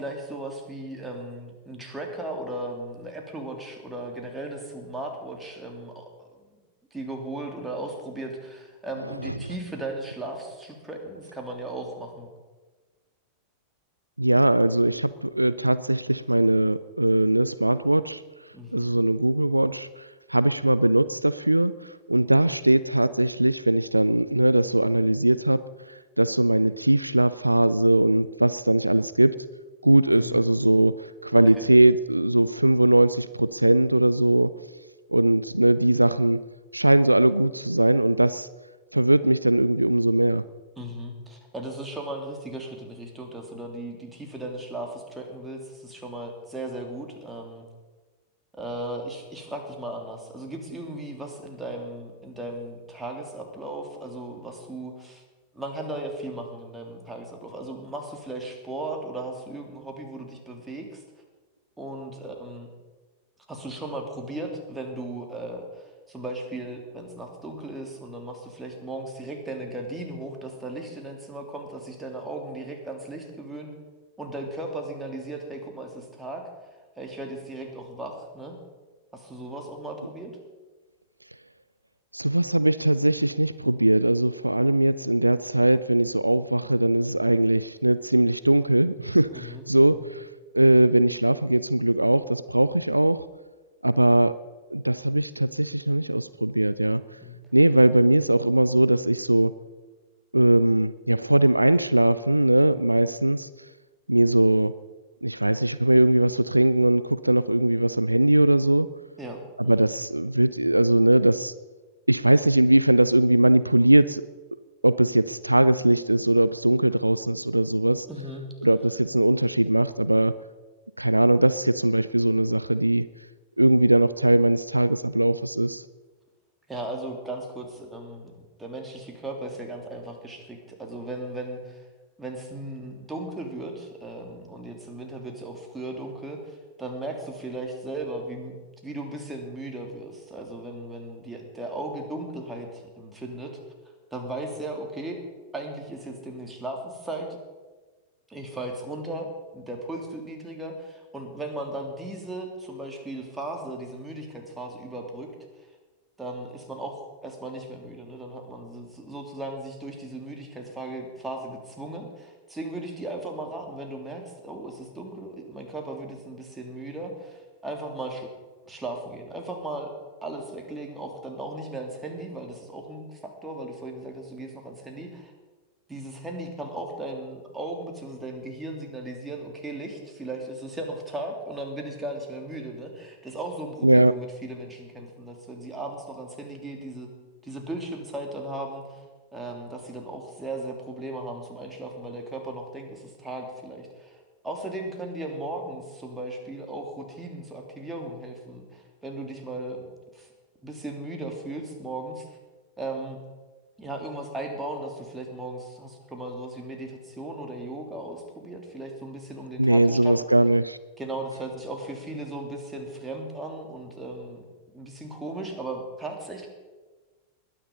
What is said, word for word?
Vielleicht so was wie, ähm, 'n Tracker oder 'ne Apple Watch oder generell 'ne Smartwatch, ähm, dir geholt oder ausprobiert, ähm, um die Tiefe deines Schlafs zu tracken? Das kann man ja auch machen. Ja, also ich habe, äh, tatsächlich meine, äh, 'ne Smartwatch, also so Mhm. 'ne Google Watch, habe ich mal benutzt dafür und da steht tatsächlich, wenn ich dann, ne, das so analysiert habe, dass so meine Tiefschlafphase und was es da nicht alles gibt, gut ist. Also Mhm. so Okay. Qualität, so fünfundneunzig Prozent oder so und, ne, die Sachen scheinen so alle gut zu sein und das verwirrt mich dann irgendwie umso mehr. Mhm. Ja, das ist schon mal 'n richtiger Schritt in die Richtung, dass du dann die die Tiefe deines Schlafes tracken willst. Das ist schon mal sehr, sehr gut. Ähm, äh, ich ich frage dich mal anders. Also, gibt's irgendwie was in deinem in deinem Tagesablauf, also, was du man kann da ja viel machen in deinem Tagesablauf. Also, machst du vielleicht Sport oder hast du irgend 'n Hobby, wo du dich bewegst? Und, ähm, hast du schon mal probiert, wenn du, äh, zum Beispiel wenn's nachts dunkel ist und dann machst du vielleicht morgens direkt deine Gardinen hoch, dass da Licht in dein Zimmer kommt, dass sich deine Augen direkt ans Licht gewöhnen und dein Körper signalisiert: „Hey, guck mal, es ist Tag, äh, ich werde jetzt direkt auch wach“, ne? Hast du so was auch mal probiert? So was habe ich tatsächlich nicht probiert. Also, vor allem jetzt in der Zeit, wenn ich so aufwache, dann ist es eigentlich, ne, ziemlich dunkel, Mhm. so. Äh, wenn ich schlafen gehe zum Glück auch, das brauche ich auch, aber das habe ich tatsächlich noch nicht ausprobiert, ja. Mhm. Ne, weil bei mir ist auch immer so, dass ich so, ähm, ja, vor dem Einschlafen, ne, meistens mir so ich weiß nicht, ich hole mir irgendwie was zu trinken und gucke dann noch irgendwie was am Handy oder so. Ja. Aber Mhm. das wird also, ne, das ich weiß nicht, inwiefern das irgendwie manipuliert, ob es jetzt Tageslicht ist oder ob's dunkel draußen ist oder so was Mhm. oder ob das jetzt 'n Unterschied macht, aber keine Ahnung, das ist jetzt zum Beispiel so 'ne Sache, die irgendwie dann auch Teil meines Tagesablaufes ist. Ja, also ganz kurz, ähm, der menschliche Körper ist ja ganz einfach gestrickt. Also, wenn wenn wenn's, hm, dunkel wird, ähm, und jetzt im Winter wird's ja auch früher dunkel, dann merkst du vielleicht selber, wie m wie du 'n bisschen müder wirst. Also, wenn wenn dir der Auge Dunkelheit empfindet, dann weiß er: „Okay, eigentlich ist jetzt demnächst Schlafenszeit. Ich fahre jetzt runter, der Puls wird niedriger.“ Und wenn man dann diese zum Beispiel Phase, diese Müdigkeitsphase überbrückt, dann ist man auch erst mal nicht mehr müde, ne? Dann hat man s sozusagen sich durch diese Müdigkeitsphage Phase gezwungen. Deswegen würde ich dir einfach mal raten, wenn du merkst: „Oh, es ist dunkel, mein Körper wird jetzt 'n bisschen müder“, einfach mal sch schlafen gehen. Einfach mal alles weglegen, auch dann auch nicht mehr ans Handy, weil das ist auch 'n Faktor, weil du vorhin gesagt hast, du gehst noch ans Handy. Dieses Handy kann auch deinen Augen beziehungsweise deinem Gehirn signalisieren: „Okay, Licht, vielleicht ist es ja noch Tag und dann bin ich gar nicht mehr müde“, ne? Das ist auch so 'n Problem, womit Ja. viele Menschen kämpfen, dass wenn sie abends noch ans Handy gehen, diese diese Bildschirmzeit dann haben, ähm, dass sie dann auch sehr, sehr Probleme haben zum Einschlafen, weil der Körper noch denkt, es ist Tag vielleicht. Außerdem können dir morgens zum Beispiel auch Routinen zur Aktivierung helfen. Wenn du dich mal f bisschen müder fühlst morgens, ähm, ja, irgendwas einbauen, dass du vielleicht morgens hast du schon mal so was wie Meditation oder Yoga ausprobiert? Vielleicht so 'n bisschen, um den Tag Ne, zu so was starten? gar nicht. Genau, das hört sich auch für viele so 'n bisschen fremd an und, ähm, 'n bisschen komisch, aber tatsächlich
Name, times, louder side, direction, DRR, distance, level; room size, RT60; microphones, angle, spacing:
voice 1, 0.0-6.5 6.9-12.3 18.5-19.0 30.1-30.4 31.6-31.7 40.8-47.7 48.5-55.2 55.5-61.0 61.8-62.7 63.5-73.7 74.2-76.4 77.0-78.6 79.1-80.4 89.3-90.1 97.2-97.4 109.2-109.9 118.1-118.4 126.7-128.3 128.6-131.8 132.2-138.5 138.8-143.6 144.1-145.2 145.5-147.4 148.3-149.3 149.5-155.3 155.6-155.7 156.2-168.3 168.7-169.9 170.2-175.3 175.9-187.1 187.4-189.0 189.3-200.3 200.6-202.4 202.8-203.2 203.8-210.2 211.0-214.4 214.7-216.5, right 1 dB, 10° right, 1 dB, 3.2 m, -36 dB
voice 2, 14.2-18.2 18.7-25.6 25.9-29.3 29.8-34.5 35.1-36.4 36.7-38.5 38.9-40.4 82.1-90.3 90.5-93.2 93.8-94.3 94.7-97.0 97.5-99.5 100.3-103.5 104.1-104.7 105.2-108.9 109.6-111.5 112.1-114.2 114.8-118.1 118.6-120.3 121.0-123.1 123.6-125.8 183.8-184.1 209.6-210.8, right 1 dB, 85° right, 17 dB, 0.3 m, -20 dB
20.5 x 10.0 x 5.4 m, 1.3 s
figure-of-eight pair, 90°, 0 cm